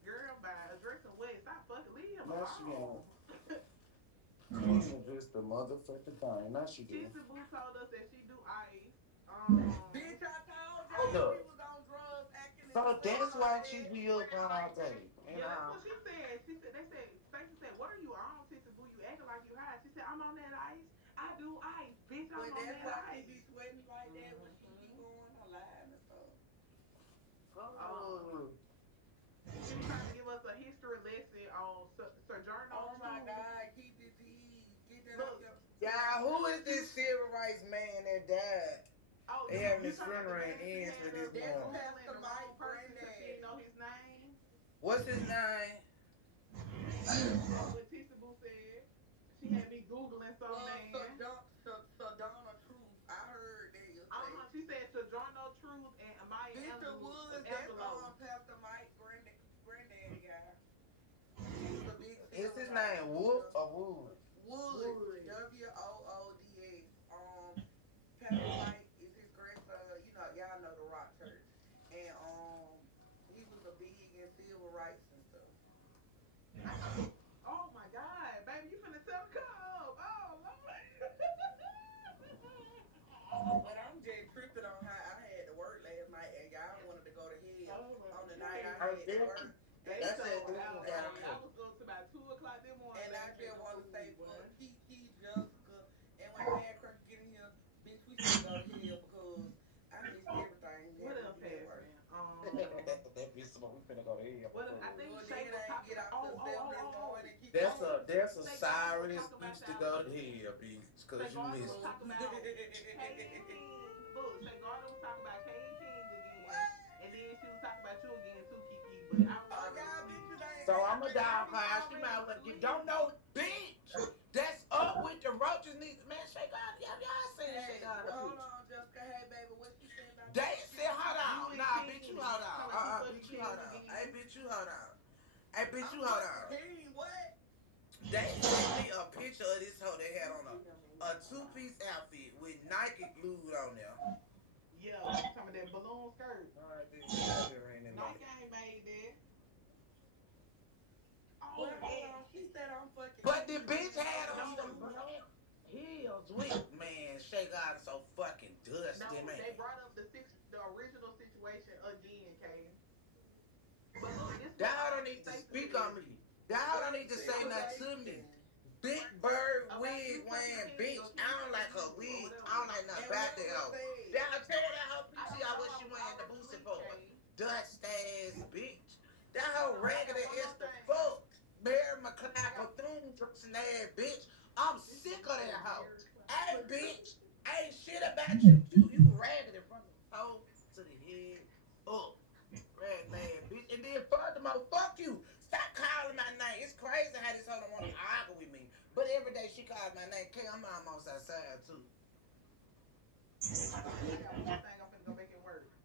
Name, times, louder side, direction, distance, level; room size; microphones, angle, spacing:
voice 1, 0.0-3.6 6.9-8.9 9.3-10.1 15.3-23.3 24.0-25.0 27.8-28.3 29.6-33.4 35.1-35.4 36.7-36.8 39.3-44.4 47.4-48.8 49.4-51.2 54.1-58.1 64.7-65.3 76.6-77.1 77.4-83.5 86.7-86.8 87.6-88.8 89.9-94.6 101.0-103.0 104.5-107.3 107.6-108.0 108.4-110.4 111.2-112.5 112.9-116.6 117.0-120.2 121.2-122.9 131.2-134.1 144.7-146.5 147.9-149.1 151.4-152.2 154.3-154.8 155.6-155.8 156.8-156.9 157.1-157.2 158.9-160.2 160.5-162.8 163.2-163.4 164.0-165.0 165.3-165.9 167.3-167.8 169.7-172.7 175.2-177.2 179.6-180.9 182.4-182.7 184.9-186.9 187.2-187.3 191.3-191.6 204.1-205.7, right 1 dB, 20° right, 0.3 m, -48 dB
voice 2, 2.2-3.0 4.4-7.1 10.9-11.4 12.7-15.7 27.6-28.5 35.8-38.8 39.5-41.7 44.8-45.8 62.3-64.2 71.7-72.0 73.0-73.1 74.4-74.5 76.6-76.7 88.8-89.5 90.0-91.4 102.4-105.0 107.5-109.5 109.8-111.7 120.7-124.0 124.3-128.3 129.9-130.0 130.3-134.9 135.5-136.5 138.0-140.6 141.0-144.0 146.6-148.1 153.2-155.3 155.6-159.4 164.6-166.2 166.5-168.2 168.8-173.7 174.1-177.0 177.4-178.8 179.1-180.5 180.9-181.2 181.6-185.9 186.3-187.0 187.4-188.3 189.2-190.4 190.7-191.4 191.9-192.1 192.7-201.8, left 4 dB, 65° left, 0.8 m, -39 dB
voice 3, 4.5-4.9 9.5-9.8 11.1-11.2 29.4-30.1 45.1-45.3 46.5-47.7 49.4-49.6 60.1-60.2 61.4-61.9 68.3-68.7 76.5-77.1 83.3-83.6 95.4-95.5 96.3-96.6 98.2-99.0 99.4-99.5 100.0-100.4 102.5-102.6 119.1-119.3 123.9-124.1 124.8-125.0 138.0-138.9 144.0-144.2 145.0-145.3 147.0-147.5 156.4-156.6 163.9-164.4 175.3-175.4 178.3-178.5 188.3-189.1 192.5-192.6 193.1-193.3 197.8-197.9 203.4-204.6, right 8 dB, 70° right, 0.9 m, -31 dB
voice 4, 9.9-13.9 22.4-26.4 32.7-35.5 35.8-36.4 41.3-43.5 50.5-54.4 56.5-60.6 61.6-63.5 64.3-64.9 65.3-67.6 68.2-72.9 73.3-75.5 83.6-87.8 88.1-89.5 89.8-91.0 92.9-97.5 97.8-101.8 105.0-108.3 111.6-113.5 116.4-117.2 119.5-121.3 127.5-130.4 130.7-131.1 135.8-137.3 140.1-141.7 151.5-155.0 166.6-168.5 172.9-174.3, right 2 dB, 40° right, 1.0 m, -50 dB
Wind instrument woodwind instrument, 112.9-116.6 116.9-120.9, left 7 dB, 85° left, 1.1 m, -52 dB
3.0 x 2.2 x 2.8 m
omnidirectional pair, 1.5 m